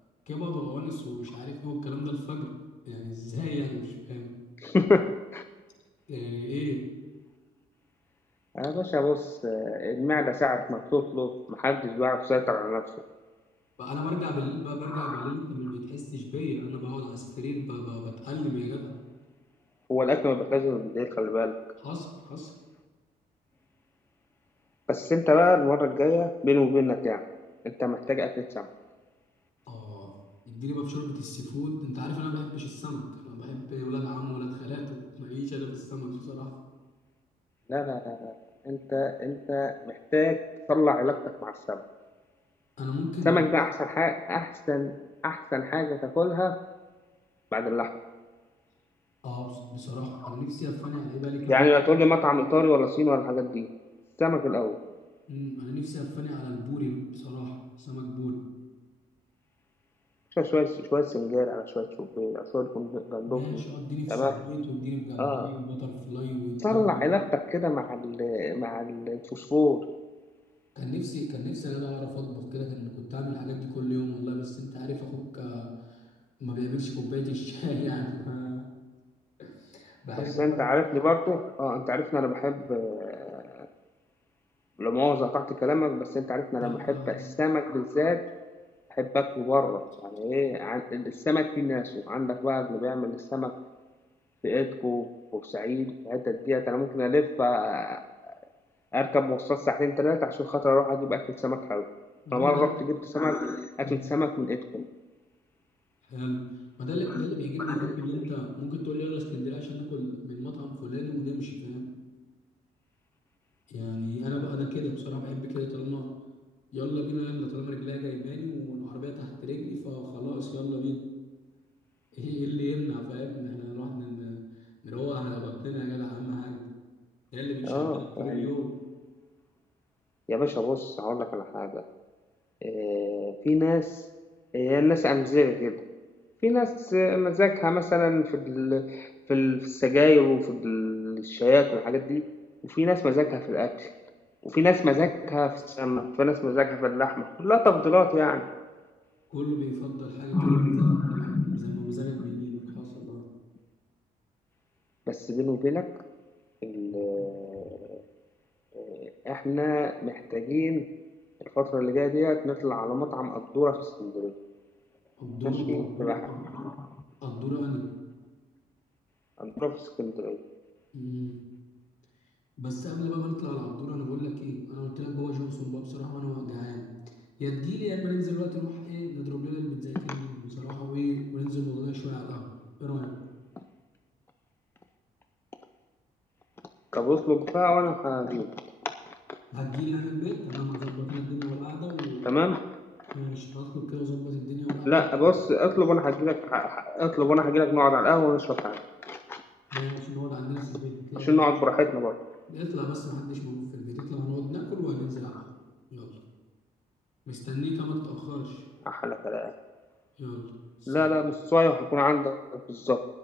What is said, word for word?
كبد وقوانص ومش عارف ايه والكلام ده الفجر. يعني ازاي؟ يعني مش فاهم. يعني ايه؟ يا باشا بص، آه، المعدة ساعة ما بتطلب محدش بيعرف يسيطر على نفسه. بقى انا برجع بالليل بقى برجع بالليل انت مش بتحسش بيا، انا بقعد على السرير ب- ب- بتألم يا جدع. هو الأكل ما بيبقاش لازم بالليل، خلي بالك. حصل حصل. بس أنت بقى المرة الجاية بيني وبينك يعني، أنت محتاج أكلة سمك. اه، اديني بقى في شوربة السي فود. انت عارف انا ما بحبش السمك، انا بحب ولاد عم ولاد خالاته، ماليش انا في السمك بصراحة. لا لا لا لا، أنت أنت محتاج تطلع علاقتك مع السمك. انا ممكن. السمك ده أحسن حاجة، أحسن أحسن حاجة تاكلها بعد اللحمة. اه، بص- بصراحة انا نفسي افاني عليه بقالي كام يعني يوم. لا تقول لي مطعم إيطالي ولا صيني ولا الحاجات دي، السمك الأول. مم، انا نفسي افاني على البوري بصراحة، سمك بوري. شوية شوية شوية سنجاري على شوية شوفير على شوية جند- جندوفلي. ماشي، اه، اديني في تمام. صبيط واديني في جمبري اه، وبتر فلاي طلع واديني. علاقتك كده مع ال- مع الفوسفور. كان نفسي كان نفسي يا جدع اعرف اطبخ كده، كان كنت اعمل الحاجات دي كل يوم والله، بس انت عارف اخوك آه، ما بيعملش كوبايه الشاي يعني ما بحب بس انت انا. عارفني برضو، اه انت عارفني انا بحب، آه، لا مؤاخذة قطعت كلامك، بس انت عارفني انا لا بحب لا السمك بالذات. بحب اكله بره، يعني ايه، عن السمك في ناسه، عندك بقى اللي بيعمل السمك في ايدكو وبسعيد في الحتت ديت، انا ممكن الف، آه، اركب مواصلات ساعتين ثلاثة عشان خاطر اروح اجيب اكل سمك حلو. انا ما هو مرة ده. رحت جبت سمك، اكل سمك من ايدكو. حلو. ما ده اللي ده اللي بيعجبني فاهم، اللي انت ممكن تقول لي يلا اسكندريه عشان ناكل من مطعم فلاني ونمشي فاهم. يعني انا بقى انا كده بصراحه بحب كده، طالما يلا بينا، يلا طالما رجليا جايباني والعربيه تحت رجلي فخلاص يلا بينا. ايه إيه اللي يمنع فاهم ان احنا نروح ن- نروق على بطننا يا جدع، اهم حاجه هي اللي اه بتشغلك طول يعني، اليوم. يا باشا بص هقول لك على حاجة. آه، في ناس، هي الناس أمزجة كده. في ناس آه، مزاجها مثلا في ال- في ال- في السجاير وفي الشايات والحاجات دي. وفي ناس مزاجها في الأكل. وفي ناس مزاجها في السمك، وفي ناس مزاجها في اللحمة، كلها تفضيلات يعني. كله بيفضل حاجة كده بمزاج يعني زي ما مزاجك بيجيبك، حصل اه. بس بيني وبينك، ال- آه، احنا محتاجين الفترة اللي جاية ديت نطلع على مطعم قدورة في اسكندرية. قدورة. ماشي نبقى. قدورة أني. قدورة في اسكندرية. مم. بس قبل بقى ما نطلع على القدورة، أنا بقول لك إيه، أنا قلت لك بابا جونسون بقى بصراحة وأنا جعان. يا تجيلي يا إما ننزل دلوقتي نروح إيه نضرب لنا البيتزايتين دول بصراحة، وإيه وننزل نقعد لنا شوية على القهوة. إيه رأيك؟ طب اطلب بقى وانا هجيب. هتجيلي يعني البيت؟ تمام، هظبط أنا الدنيا والقعدة و... تمام. ماشي، هطلب كده وأظبط الدنيا والقعدة. لا بص، اطلب وانا هجيلك، ه- ه- اطلب وانا هجيلك نقعد على القهوة ونشرب حاجة. ماشي، نقعد عندنا في البيت كده عشان كده. نقعد براحتنا برضه. اطلع بس محدش موجود في البيت، اطلع ونقعد ناكل وهننزل على القهوة. يلا، مستنيك ما تتأخرش. احلى كلام. يلا. لا سلام. لا، نص ساعة وهكون عندك بالظبط.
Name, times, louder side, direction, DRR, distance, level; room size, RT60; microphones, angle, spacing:
voice 1, 0.3-2.5 2.9-4.3 6.1-6.8 13.8-18.9 21.8-22.5 29.7-30.1 30.5-36.5 42.8-43.4 49.2-51.7 55.3-58.4 63.3-67.2 70.8-76.0 76.4-78.7 79.4-80.6 86.6-87.2 102.2-102.7 103.8-104.1 106.1-106.4 106.8-111.9 113.7-116.1 116.7-121.0 122.1-124.4 124.8-126.6 127.3-128.7 149.3-150.8 151.1-153.2 157.6-157.7 165.2-166.4 167.2-167.9 170.9-171.4 172.6-176.9 177.4-182.5 182.8-183.1 189.5-192.3 193.1-195.0 199.7-201.4 202.5-205.4 205.9-206.1 207.3-208.6 210.2-210.5 210.8-211.1, left 2 dB, 55° left, 1 dB, 4.3 m, -34 dB
voice 2, 4.6-5.4 8.5-12.8 14.9-15.3 19.9-21.6 24.9-27.2 27.6-28.7 37.7-38.3 38.6-40.4 40.7-41.8 43.3-45.0 45.2-46.6 47.5-47.9 50.2-50.4 51.5-53.7 54.2-54.8 60.4-63.6 64.1-64.3 65.2-65.5 66.6-69.8 80.3-83.7 84.8-88.2 88.9-93.5 94.4-98.0 98.9-101.9 102.3-104.9 107.1-107.2 107.8-107.9 127.7-128.5 130.3-131.8 132.6-134.0 134.5-135.8 136.4-142.3 142.6-143.9 144.4-148.5 150.3-151.9 155.1-155.9 156.6-158.0 158.7-160.9 161.6-164.3 165.7-166.2 166.5-166.9 169.4-170.4 186.9-188.5 192.2-192.6 194.9-199.4 199.7-199.8 201.2-202.1 208.9-209.5 210.9-213.0, left 3 dB, 15° left, 8 dB, 0.6 m, -26 dB
20.0 x 8.1 x 4.0 m, 1.3 s
cardioid pair, 140°, 15 cm